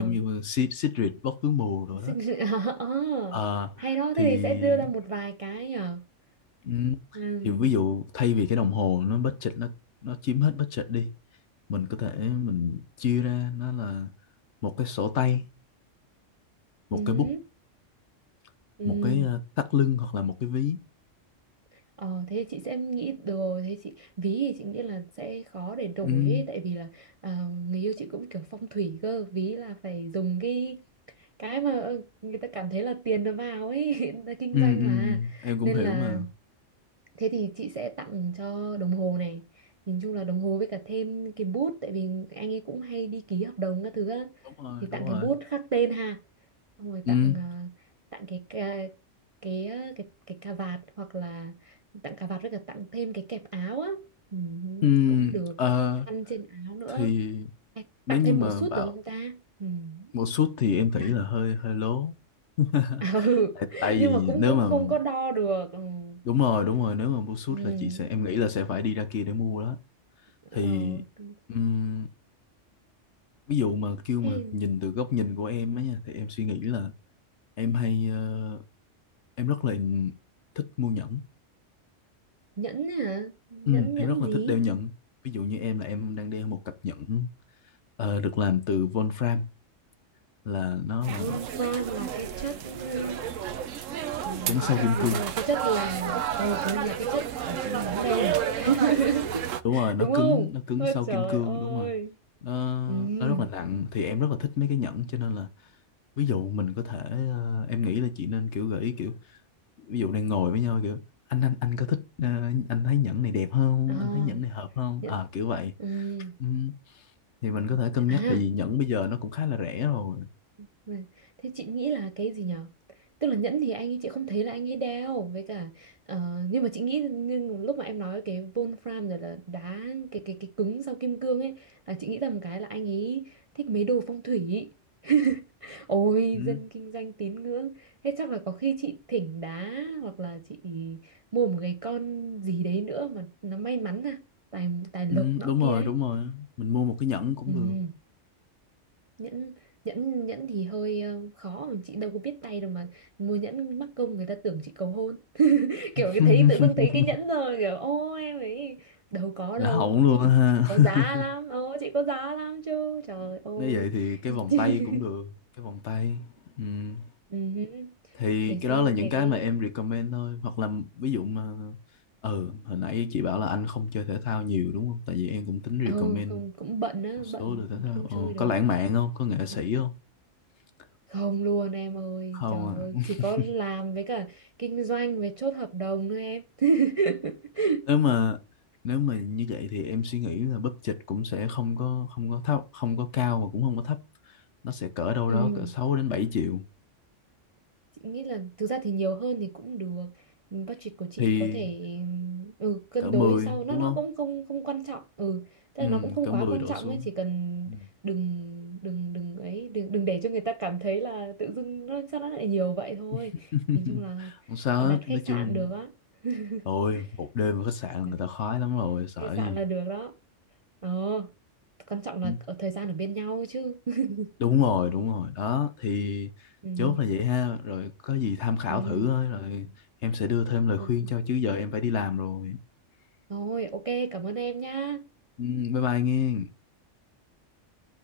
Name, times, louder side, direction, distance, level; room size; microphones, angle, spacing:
voice 1, 0.0-2.2 3.3-3.9 4.2-4.9 6.6-7.0 7.4-9.7 10.0-11.1 11.7-14.1 14.6-15.4 16.9-17.3 18.8-20.8 26.0-26.4 34.5-36.3 44.6-45.3 47.1-47.4 54.8-56.1 56.9-57.5 58.1-58.9 60.1-62.1 62.6-63.0 63.8-64.9 66.2-69.8 70.5-71.0 71.5-72.1 73.5-76.9 77.6-78.6 79.4-80.1 80.6-81.2 83.7-84.9 85.2-87.3 88.0-89.5 90.5-91.4 94.5-95.2 99.6-101.9 102.4-105.5 106.2-109.1 109.8-111.0 111.3-115.7 116.4-116.7 117.4-120.3 136.3-136.6 145.1-147.8 156.0-157.1 159.6-161.2 163.6-165.3 165.6-166.2 166.6-167.0 168.1-171.8 172.2-176.4 177.4-180.0 182.3-183.4 187.9-188.4 188.8-194.0 194.6-196.6 201.2-201.7 203.0-204.0 205.8-207.1 207.7-207.9 213.5-215.7 216.7-219.6 222.2-222.4 224.4-226.3 226.8-229.7 230.0-232.6 235.4-236.5, left 7 dB, 65° left, 1.2 m, -27 dB
voice 2, 2.1-3.4 3.8-6.0 7.1-7.7 16.9-17.4 18.8-19.3 22.0-30.8 31.4-36.3 37.2-44.3 44.8-46.2 46.8-47.7 48.1-48.9 49.4-51.8 52.0-54.0 54.3-54.9 55.2-55.5 56.1-57.1 57.8-57.9 58.1-60.1 61.0-61.2 63.0-66.2 67.5-68.1 70.5-71.4 74.2-74.6 82.6-84.6 91.1-93.2 94.2-99.4 99.7-100.5 100.8-102.1 102.9-103.5 113.9-114.4 115.0-115.2 115.8-116.4 117.7-117.8 118.1-118.5 120.6-122.7 123.2-134.7 135.0-144.2 144.5-145.9 147.5-147.9 149.2-149.6 149.8-159.9 160.7-163.9 164.3-165.0 167.3-167.9 168.5-169.6 175.8-177.6 177.9-178.5 179.5-179.7 181.1-187.9 195.3-195.7 198.0-200.1 200.5-205.5 205.7-207.7 208.0-213.3 213.7-214.3 214.8-215.9 216.2-216.7 216.9-217.0 218.1-218.2 219.2-220.1 220.8-221.3 221.9-224.3 224.7-224.8 226.6-227.0 228.7-229.1 230.8-230.9 233.3-235.0, right 5 dB, 40° right, 0.5 m, -30 dB
sound 1, 91.0-99.6, right 9 dB, 85° right, 1.1 m, -31 dB
7.7 x 4.8 x 5.6 m
omnidirectional pair, 1.3 m